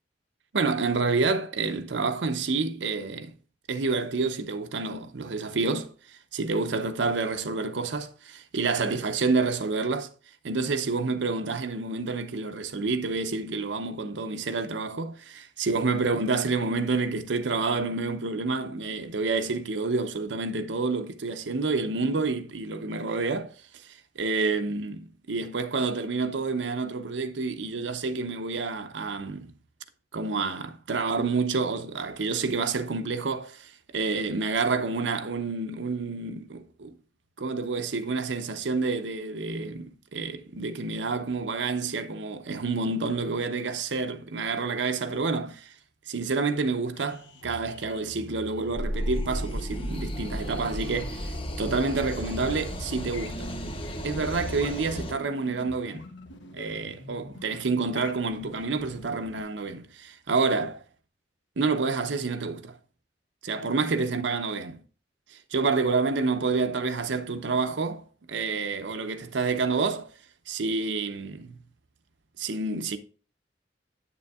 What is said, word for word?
Bueno, en realidad el trabajo en sí eh, es divertido si te gustan lo- los desafíos, si te gusta tratar de resolver cosas y la satisfacción de resolverlas. Entonces, si vos me preguntás en el momento en el que lo resolví, te voy a decir que lo amo con todo mi ser al trabajo. Si vos me preguntás en el momento en el que estoy trabado en medio de un problema, me- te voy a decir que odio absolutamente todo lo que estoy haciendo y el mundo y, y lo que me rodea. Eh, y después cuando termino todo y me dan otro proyecto y, y yo ya sé que me voy a, a, como a trabar mucho, o sea, que yo sé que va a ser complejo, eh, me agarra como una, un, un- ¿cómo te puedo decir? Una sensación de, de, de, eh, de que me da como vagancia, como es un montón lo que voy a tener que hacer, me agarro la cabeza, pero bueno, sinceramente me gusta, cada vez que hago el ciclo lo vuelvo a repetir, paso por si- distintas etapas, así que totalmente recomendable si te gusta. Es verdad que hoy en día se está remunerando bien. Eh, o tenés que encontrar como tu camino, pero se está remunerando bien. Ahora, no lo podés hacer si no te gusta. O sea, por más que te estén pagando bien. Yo particularmente no podría tal vez hacer tu trabajo eh, o lo que te estás dedicando vos si, sin, si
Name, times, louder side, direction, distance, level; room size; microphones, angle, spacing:
voice 1, 0.5-3.3 3.7-10.1 10.4-23.5 23.9-29.5 30.1-36.9 37.4-45.7 46.1-53.5 54.0-56.1 56.5-60.8 61.6-62.8 63.4-64.8 65.3-70.1 70.5-71.5 72.4-73.0, right 4 dB, 80° right, 0.7 m, -28 dB
sound 1, 46.9-59.4, left 2 dB, 80° left, 0.9 m, -46 dB
sound 2, 48.7-55.1, equal, 30° left, 0.8 m, -33 dB
8.7 x 6.9 x 2.3 m
head